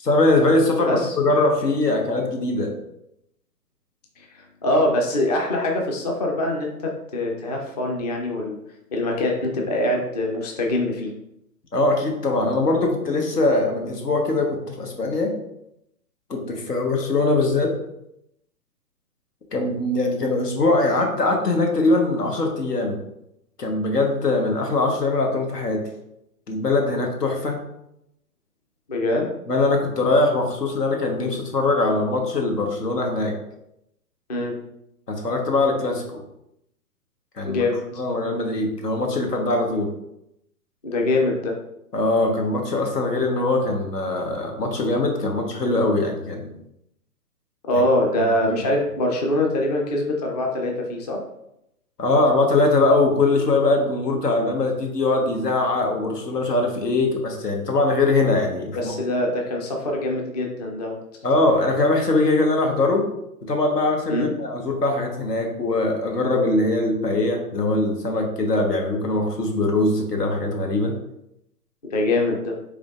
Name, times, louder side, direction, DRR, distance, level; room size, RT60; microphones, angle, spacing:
voice 1, 0.0-2.7 11.7-15.3 16.3-17.8 19.5-23.0 23.6-25.9 26.5-27.6 29.5-33.3 35.1-36.2 37.4-37.6 37.9-39.9 41.9-46.6 47.7-47.8 48.1-48.2 52.0-58.9 61.2-63.1 63.4-70.9, left 2 dB, 85° left, 2 dB, 1.3 m, -22 dB
voice 2, 4.2-8.6 8.9-11.1 28.9-29.3 34.3-34.5 37.5-37.8 40.8-41.6 47.6-51.2 58.7-61.0 64.1-64.3 71.9-72.6, left 1 dB, 30° left, 1 dB, 0.5 m, -23 dB
4.9 x 3.5 x 2.5 m, 0.81 s
figure-of-eight pair, 130°, 47 cm